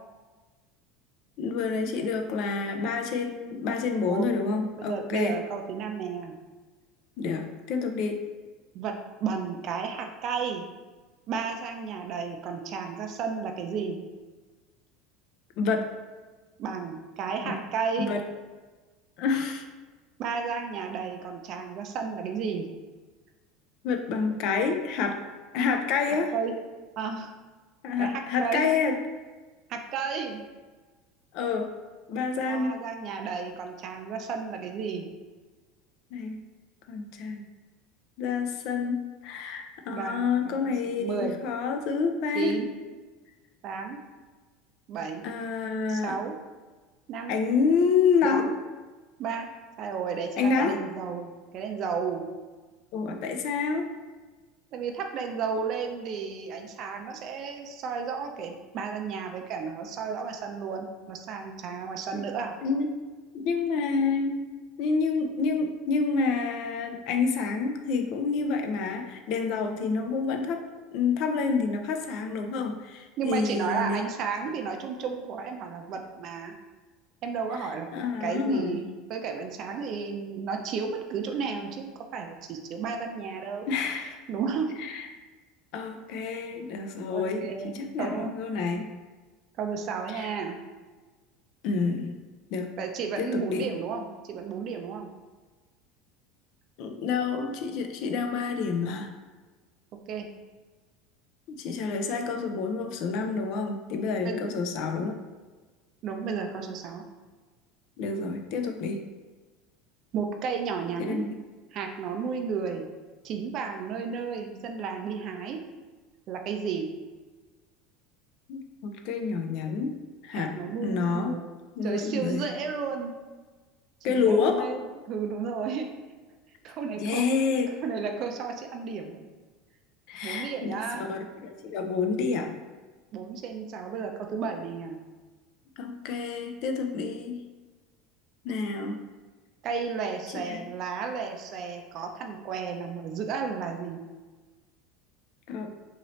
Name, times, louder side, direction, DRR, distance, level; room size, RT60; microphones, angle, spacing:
voice 1, 1.4-5.4 7.2-8.2 15.6-15.9 17.4-17.6 18.0-18.2 19.2-19.6 23.8-25.2 25.5-26.3 27.8-29.0 31.3-31.7 32.1-32.8 36.1-36.4 36.9-37.4 38.2-42.6 45.2-46.2 47.3-48.5 50.4-50.8 52.9-53.9 62.1-62.2 62.6-62.9 63.3-64.5 64.8-70.7 70.9-74.0 77.6-78.8 83.7-84.2 84.8-85.0 85.7-88.9 90.1-90.3 91.6-92.1 92.5-92.8 93.2-93.7 96.8-99.1 101.5-105.1 108.0-109.0 111.0-111.4 118.5-120.0 120.2-120.6 120.8-121.3 121.8-122.6 124.0-124.7 126.9-127.7 130.1-132.6 135.8-137.4 138.4-139.0 140.3-140.6 145.5-145.7, left 5 dB, 60° left, 5 dB, 0.4 m, -28 dB
voice 2, 4.8-6.4 8.7-10.6 11.3-14.0 16.6-18.1 20.2-22.7 26.3-26.5 27.0-27.3 28.0-28.7 29.7-30.4 32.5-35.1 39.9-41.4 42.4-42.7 43.6-44.0 44.9-45.2 45.9-46.3 47.1-47.4 48.2-48.5 49.2-49.5 49.8-52.3 54.7-62.5 73.2-76.5 77.2-77.9 78.2-83.7 84.3-84.7 87.1-87.7 88.0-88.3 89.6-90.6 92.8-95.1 100.1-100.3 104.2-104.4 106.0-107.0 110.1-111.2 111.7-112.9 113.2-115.6 116.3-116.9 120.3-121.5 121.8-123.1 124.1-124.8 125.1-125.9 126.6-127.3 127.8-129.2 130.2-131.1 133.1-135.0 139.6-144.0, right 5 dB, 50° right, 4 dB, 0.4 m, -33 dB
2.8 x 2.7 x 3.0 m, 1.3 s
supercardioid pair, 110°, 0 cm